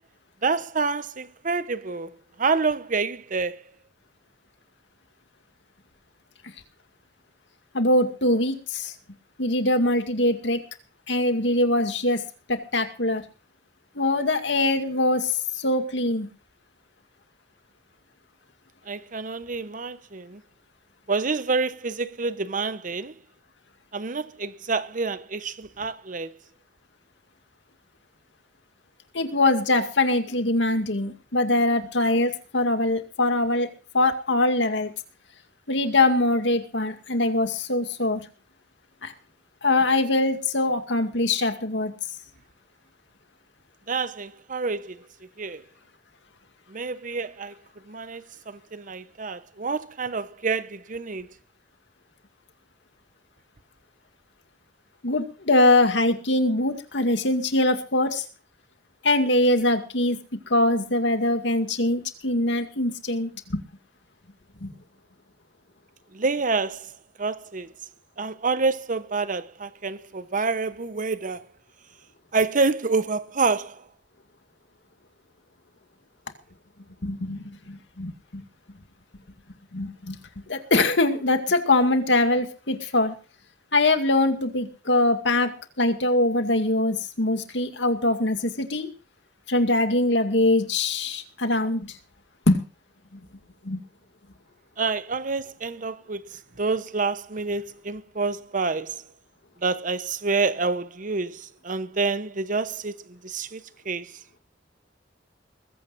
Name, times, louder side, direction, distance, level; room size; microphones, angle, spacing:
voice 1, 0.4-3.6 18.9-20.4 21.1-23.1 23.9-26.3 43.9-45.0 45.4-45.6 46.7-47.5 47.9-51.3 66.1-66.9 67.2-67.7 68.2-71.4 72.3-73.8 94.8-96.2 96.6-99.0 99.6-104.1, right 4 dB, 45° right, 0.9 m, -28 dB
voice 2, 7.7-8.9 9.4-10.6 11.1-12.2 12.5-13.2 14.0-16.3 29.1-33.7 33.9-34.9 35.7-38.2 39.0-39.1 39.6-41.9 55.0-58.2 59.0-60.2 60.5-63.6 64.6-64.7 77.0-78.4 79.7-80.2 80.5-83.1 83.7-85.5 85.8-88.9 89.5-91.9 92.5-92.6 93.6-93.8, left 2 dB, 80° left, 2.3 m, -23 dB
21.5 x 15.5 x 2.6 m
head